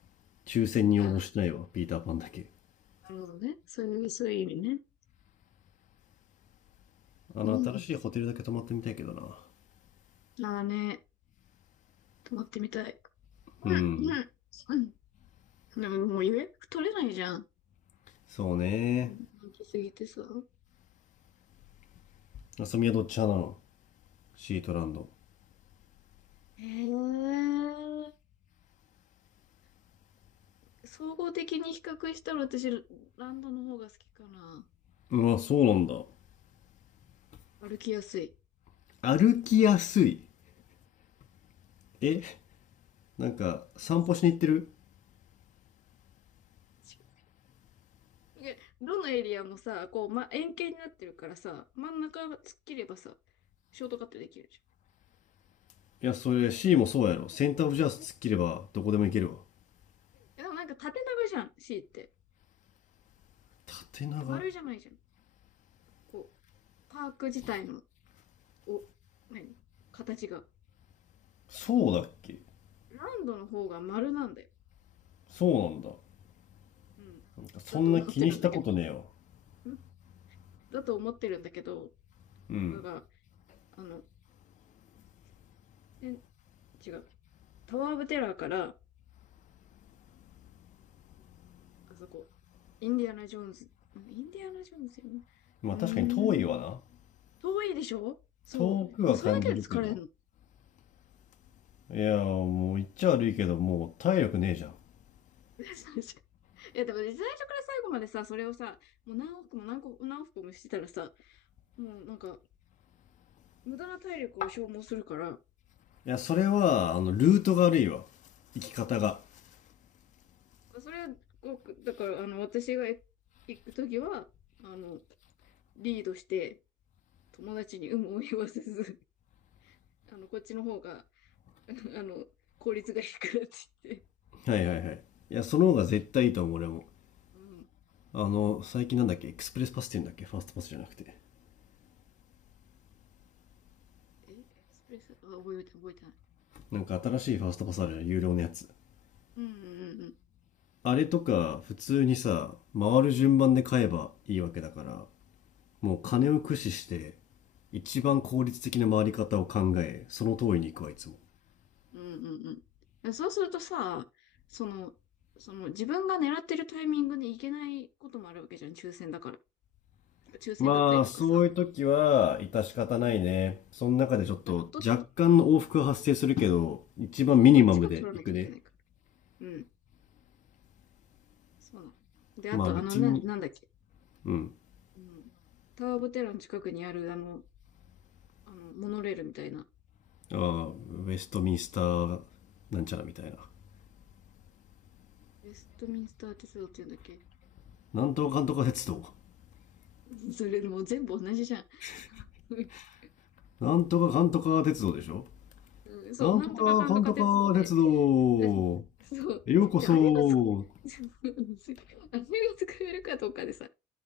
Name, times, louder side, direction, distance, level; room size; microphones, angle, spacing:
voice 1, 0.5-2.4 7.3-9.4 13.6-14.1 18.3-19.1 22.6-23.5 24.4-25.1 35.1-36.1 39.0-40.2 42.0-42.4 43.2-44.7 56.0-59.4 63.7-64.4 71.5-72.4 75.3-76.0 77.4-79.0 82.5-82.9 95.6-96.7 98.6-99.8 101.9-104.8 114.4-114.5 116.1-118.1 118.5-119.2 134.4-135.0 135.3-136.8 138.1-140.9 146.7-148.7 150.8-155.1 155.8-157.1 157.7-161.1 170.6-178.5 182.5-183.2 184.2-184.5 190.3-192.2 192.7-193.5 197.9-199.1 201.8-202.0 203.6-205.3 206.2-208.8 209.5-210.6, left 10 dB, 45° left, 0.5 m, -27 dB
voice 2, 3.0-4.8 7.4-7.9 10.4-11.0 12.3-12.9 13.6-14.3 14.5-14.9 15.7-17.4 19.0-20.4 26.6-28.1 30.8-33.9 34.2-34.6 37.6-38.3 48.4-53.1 53.7-54.4 60.4-62.1 64.3-64.8 66.1-66.3 66.9-67.8 68.7-68.8 69.3-69.6 69.9-70.4 72.9-74.4 77.0-77.2 77.7-78.5 79.6-79.8 80.7-81.9 82.7-83.0 83.8-84.0 86.0-86.2 86.8-87.0 87.7-88.7 92.0-92.2 92.8-93.7 93.9-95.2 95.7-96.6 97.4-98.2 98.5-98.8 99.1-100.1 105.6-106.1 106.6-108.8 109.1-111.1 111.8-112.4 113.7-115.4 120.7-121.2 121.4-123.0 123.5-124.2 124.6-125.0 125.8-126.5 127.4-129.0 130.1-131.0 131.7-132.2 132.6-134.0 137.3-137.7 144.3-144.4 144.9-146.1 149.4-150.1 161.9-162.6 163.0-164.0 164.5-164.9 165.4-169.4 170.4-171.0 171.3-171.4 174.7-174.8 177.4-177.6 178.0-178.6 179.4-179.7 181.7-181.9 182.4-183.5 185.0-185.2 185.8-187.4 188.5-189.6 195.4-197.2 200.1-202.7 205.9-207.7 208.4-208.6 209.1-209.4 209.8-210.2 210.8-213.7, left 13 dB, 85° left, 0.7 m, -36 dB
10.5 x 4.0 x 3.9 m
cardioid pair, 110°, 17 cm